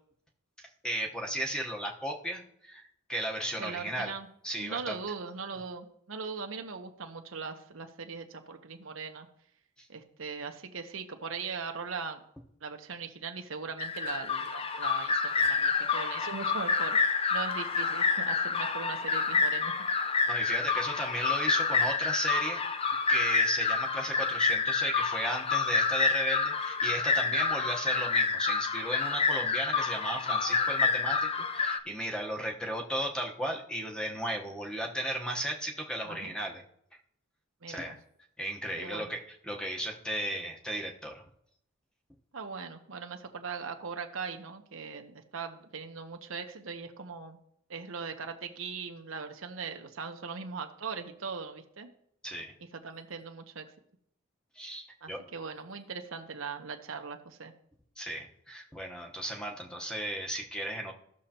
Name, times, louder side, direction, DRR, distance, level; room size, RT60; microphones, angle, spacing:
voice 1, 0.8-4.1 4.4-5.0 20.3-22.6 23.1-36.6 37.7-37.9 38.4-41.2 52.2-52.5 54.6-55.2 58.0-60.9, right 1 dB, 5° left, 1 dB, 1.0 m, -35 dB
voice 2, 3.6-4.3 4.6-9.3 9.9-12.2 12.6-17.0 17.3-19.7 36.0-36.3 37.6-37.9 38.8-39.1 42.3-47.4 47.7-51.9 52.7-53.7 55.0-57.5, right 5 dB, 75° right, 4 dB, 0.9 m, -40 dB
sound 1, 13.8-31.8, left 5 dB, 30° left, 0.5 m, -28 dB
15.0 x 6.5 x 2.9 m, 0.70 s
head